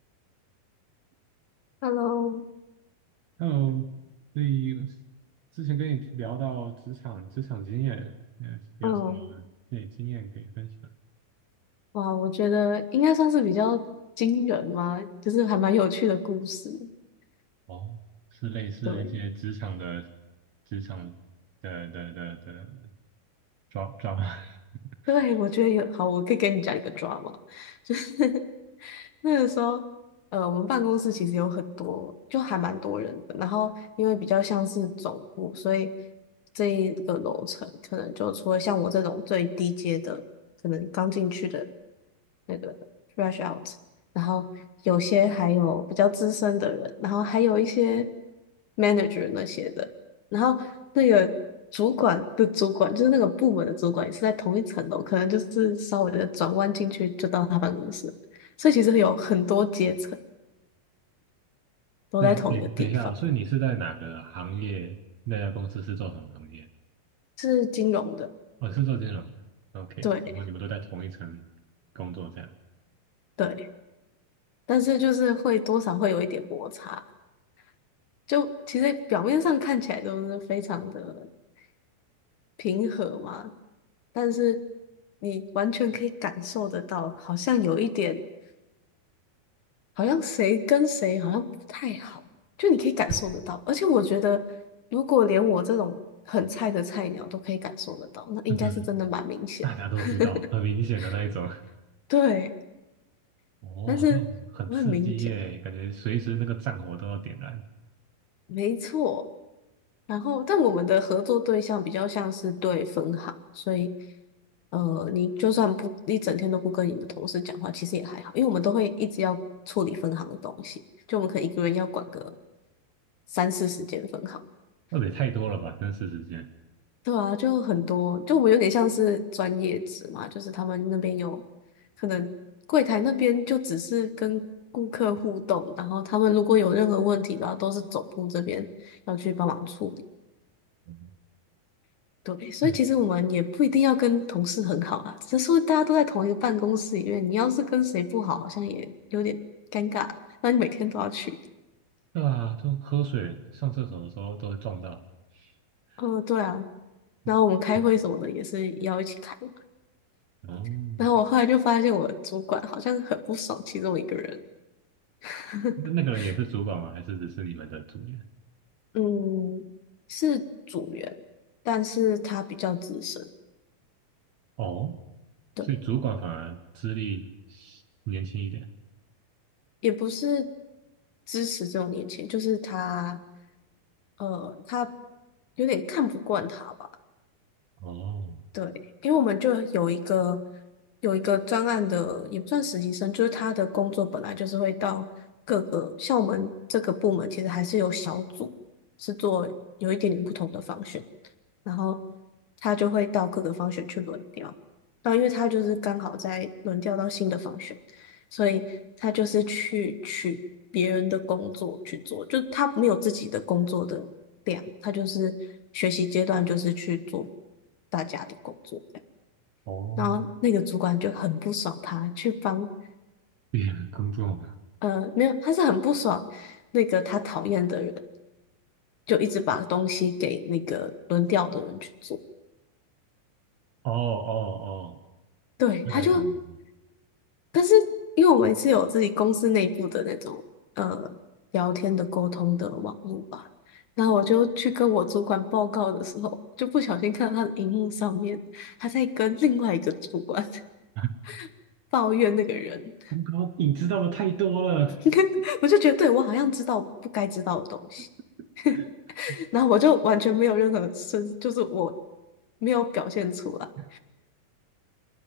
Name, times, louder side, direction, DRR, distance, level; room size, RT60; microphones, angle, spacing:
voice 1, 1.8-2.4 8.8-9.2 11.9-13.8 14.2-16.9 18.9-19.2 25.1-28.4 28.8-29.8 30.3-35.9 36.6-40.2 40.6-41.7 42.5-42.7 43.2-43.8 44.2-44.5 44.8-48.1 48.8-49.9 50.3-51.3 51.7-58.1 58.6-60.1 62.1-62.9 67.4-68.3 70.0-70.2 73.4-73.7 74.7-77.0 78.3-81.3 82.6-83.5 84.2-84.6 85.2-88.2 90.0-92.2 92.6-94.4 94.9-96.0 96.3-99.7 100.0-100.4 101.0-101.1 102.1-102.5 103.9-104.2 104.7-105.1 108.5-109.3 110.1-113.9 114.7-119.4 119.7-120.8 121.1-122.4 123.3-124.4 127.1-131.4 132.0-132.3 132.7-134.4 134.7-140.0 142.3-149.4 149.7-150.2 150.4-151.4 156.0-156.7 157.3-159.5 161.0-164.4 165.2-165.8 166.2-166.3 168.9-169.7 170.1-171.2 171.7-173.3 175.6-175.7 179.8-180.5 181.3-183.2 184.2-184.9 185.6-186.9 188.5-190.4 191.0-195.1 195.5-198.5 199.0-199.5 199.8-201.0 201.7-202.0 202.6-204.5 205.0-207.8 208.3-210.4 210.7-214.1 214.5-215.3 215.7-217.3 217.9-218.8 220.0-222.7 224.8-227.9 229.1-232.2 235.6-236.3 237.5-240.4 240.8-241.1 241.5-243.5 244.0-250.6 251.3-251.5 251.9-253.1 255.1-256.9 257.1-258.1 258.6-258.8 259.2-261.9 262.6-264.0, left 9 dB, 65° left, 11 dB, 2.3 m, -26 dB
voice 2, 3.4-3.9 4.4-5.0 5.5-9.0 9.3-9.4 9.7-10.7 17.7-18.0 18.3-20.1 20.7-21.1 21.6-22.9 23.7-24.6 25.0-25.2 62.2-65.0 65.3-66.7 68.6-69.3 69.7-71.5 72.0-72.5 98.5-98.9 99.6-101.6 103.6-104.3 104.5-107.6 124.9-126.5 140.9-141.1 142.6-142.8 152.1-155.0 155.3-155.5 155.9-156.0 160.4-161.0 165.8-168.2 174.6-175.0 175.6-178.7 187.8-188.4 219.7-220.2 223.5-224.5 233.8-235.0 235.9-236.4 251.0-251.1 253.1-255.0 258.7-258.8 259.3-259.4 263.8-263.9, right 9 dB, 60° right, 10 dB, 2.0 m, -31 dB
27.0 x 20.0 x 9.3 m, 0.99 s
omnidirectional pair, 4.2 m